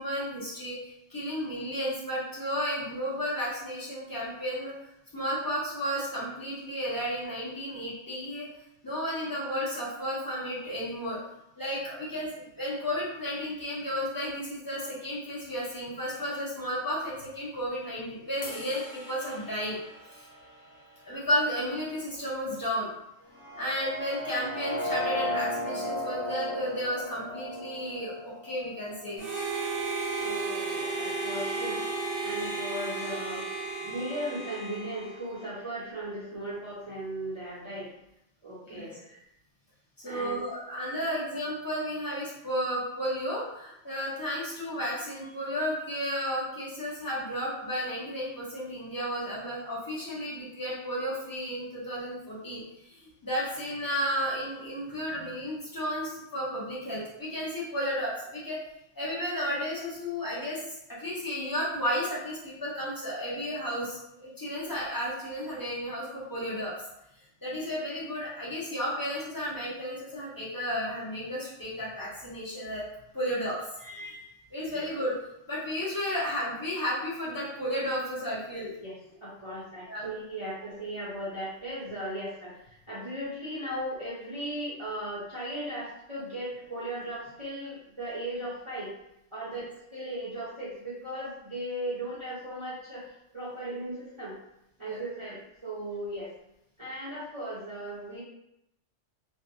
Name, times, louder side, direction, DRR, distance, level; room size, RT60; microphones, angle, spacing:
voice 1, 0.0-4.7 5.1-8.5 8.8-11.2 11.6-19.8 20.1-20.3 21.0-22.9 23.6-29.2 38.6-38.9 40.0-58.6 58.9-66.7 67.2-72.8 73.1-75.1 75.5-78.7 79.9-80.1 89.5-89.6 94.8-95.0, equal, 20° left, -7 dB, 0.6 m, -33 dB
sound 1, 18.4-24.6, left 2 dB, 90° left, 1.1 m, -49 dB
sound 2, 23.2-29.2, left 1 dB, 50° left, 0.9 m, -35 dB
Harmonica, 29.2-35.6, right 3 dB, 65° right, 0.9 m, -33 dB
voice 2, 30.2-33.4 33.9-37.9 38.4-39.2 40.0-40.8 74.7-74.8 78.8-78.9 79.2-88.9 89.3-94.3 94.8-96.3 96.8-98.2, right 1 dB, 35° right, -10 dB, 0.5 m, -37 dB
2.5 x 2.2 x 2.6 m, 0.82 s
omnidirectional pair, 1.3 m